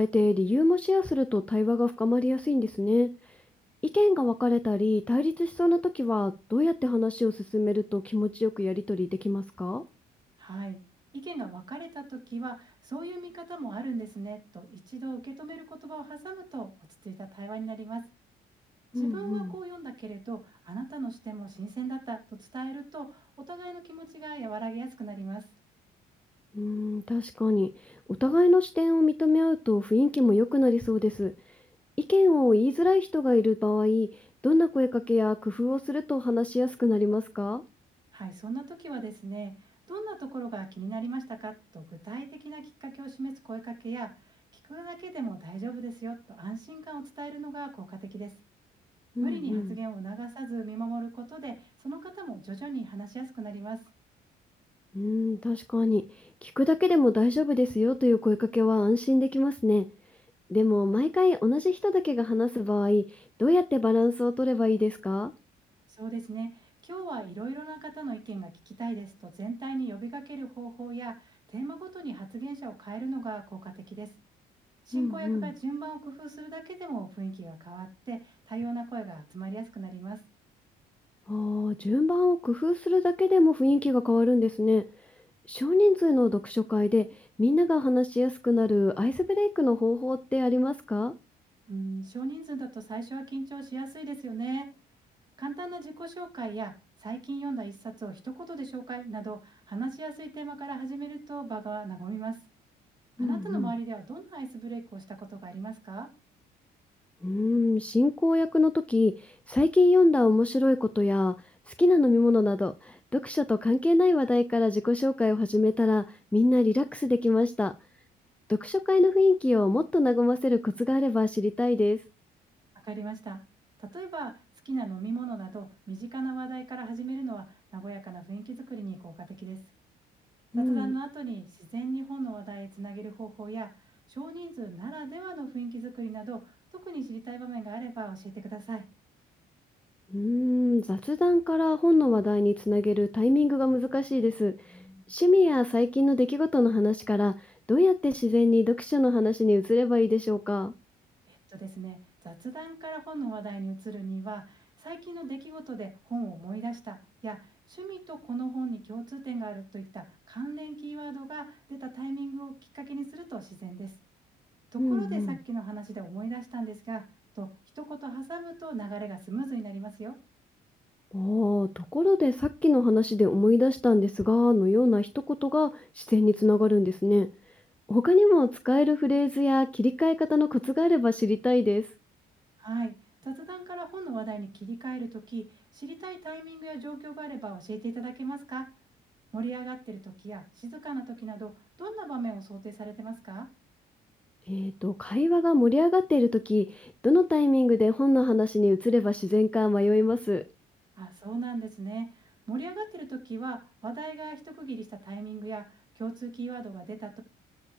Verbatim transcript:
えて理由もシェアすると対話が深まりやすいんですね。意見が分かれたり対立しそうな時はどうやって話を進めると気持ちよくやり取りできますか？はい。意見が分かれたときは、そういう見方もあるんですねと一度受け止める言葉を挟むと落ち着いた対話になります。うんう自分はん。こう読んだけれど、あなたの視点も新鮮だったと伝えると、お互いの気持ちが和らげやすくなります。うーん、確かに。お互いの視点を認め合うと雰囲気も良くなりそうです。意見を言いづらい人がいる場合、どんな声かけや工夫をすると話しやすくなりますか？はい、そんな時はですね、どんなところが気になりましたかと具体的なきっかけを示す声かけや、聞くだけでも大丈夫ですよと安心感を伝えるのが効果的です。うんう無理に発ん。言を促さず見守ることで、その方も徐々に話しやすくなります。うーん、確かに。聞くだけでも大丈夫ですよという声かけは安心できますね。でも、毎回同じ人だけが話す場合、どうやってバランスを取ればいいですか？そうですね。今日はいろいろな方の意見が聞きたいですと全体に呼びかける方法や、テーマごとに発言者を変えるのが効果的です。うんう進行役がん。順番を工夫するだけでも雰囲気が変わって、多様な声が集まりやすくなります。ああ、順番を工夫するだけでも雰囲気が変わるんですね。少人数の読書会でみんなが話しやすくなるアイスブレイクの方法ってありますか？うん、少人数だと最初は緊張しやすいですよね。簡単な自己紹介や最近読んだ一冊を一言で紹介など、話しやすいテーマから始めると場が和みます。うんうあなたのん。周りではどんなアイスブレイクをしたことがありますか？うーん、進行役の時、最近読んだ面白いことや好きな飲み物など、読書と関係ない話題から自己紹介を始めたら、みんなリラックスできました。読書会の雰囲気をもっと和ませるコツがあれば知りたいです。わかりました。例えば好きな飲み物など身近な話題から始めるのは、和やかな雰囲気づくりに効果的です。雑談うん。の後に自然に本の話題へつなげる方法や、少人数ならではの雰囲気づくりなど、特に知りたい場面があれば教えてください。うーん、雑談から本の話題につなげるタイミングが難しいです。趣味や最近の出来事の話からどうやって自然に読書の話に移ればいいでしょうか？えっとですね、雑談から本の話題に移るには、最近の出来事で本を思い出したや、趣味とこの本に共通点があるといった関連キーワードが出たタイミングをきっかけにすると自然です。とうんうころでさん。っきの話で思い出したんですが、と一言挟むと流れがスムーズになりますよ。ああ、ところでさっきの話で思い出したんですが、のような一言が自然につながるんですね。他にも使えるフレーズや切り替え方のコツがあれば知りたいです。はい。雑談から本の話題に切り替えるとき、知りたいタイミングや状況があれば教えていただけますか？盛り上がっている時や静かな時など、どんな場面を想定されてますか？えーと、会話が盛り上がっているとき、どのタイミングで本の話に移れば自然か迷います。あ、そうなんですね。盛り上がっている時は、話題が一区切りしたタイミングや共通キーワードが出たと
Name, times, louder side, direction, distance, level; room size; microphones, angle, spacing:
voice 1, 0.0-3.1 3.9-9.8 18.9-19.5 26.5-31.3 32.1-37.6 49.2-49.7 54.9-59.8 60.5-65.3 74.9-75.5 81.3-84.8 85.5-91.1 103.2-103.7 107.2-111.3 111.7-117.7 118.5-122.0 130.5-130.9 140.1-150.7 164.8-165.4 171.1-177.3 177.9-181.9 194.5-200.4, left 2 dB, 5° left, 0.5 m, -24 dB
voice 2, 10.4-10.8 11.2-16.7 17.0-18.0 18.9-25.4 38.1-48.3 49.2-53.8 65.9-74.1 74.9-80.2 91.7-94.7 95.4-102.4 103.2-106.1 122.8-123.4 123.8-129.6 130.6-138.8 151.3-163.9 164.7-167.0 167.3-170.2 182.6-182.9 183.2-188.7 189.3-193.5 201.0-207.2, right 3 dB, 25° right, 2.7 m, -38 dB
13.5 x 4.9 x 4.7 m
cardioid pair, 110°, 17 cm